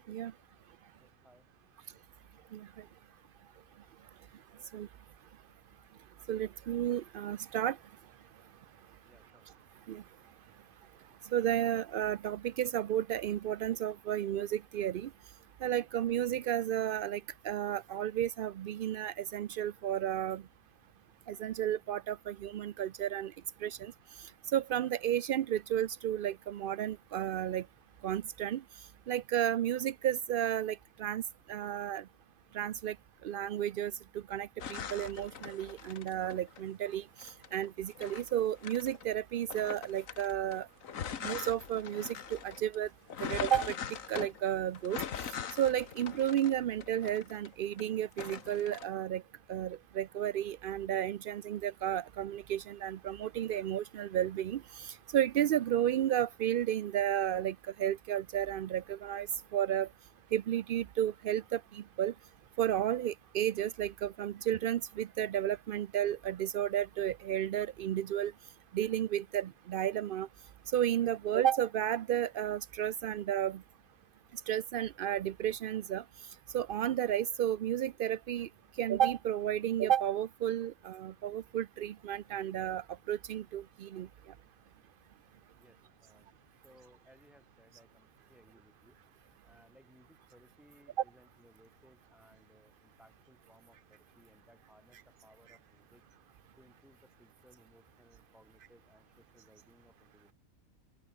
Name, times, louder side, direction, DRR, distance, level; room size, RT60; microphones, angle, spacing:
voice 1, 1.0-1.7 9.0-9.5 85.6-86.3 86.6-89.0 89.4-96.0 96.6-100.3, equal, ahead, 5.5 m, -64 dB
voice 2, 6.3-7.8 9.9-10.0 11.3-15.1 15.6-20.4 21.3-23.3 23.6-23.9 24.5-27.6 28.0-28.6 29.1-31.2 31.5-32.0 32.5-33.0 33.2-33.9 34.3-40.7 41.2-42.9 43.2-43.7 44.1-45.0 45.6-49.2 49.5-59.3 59.5-59.9 60.3-62.1 62.6-68.3 68.7-70.3 70.7-73.6 74.5-76.0 76.5-78.5 78.8-84.1, right 11 dB, 75° right, 0.4 m, -32 dB
sound 1, 34.6-36.6 37.2-39.1 39.5-47.8 48.1-48.9, left 7 dB, 65° left, 1.6 m, -42 dB
open air
omnidirectional pair, 1.5 m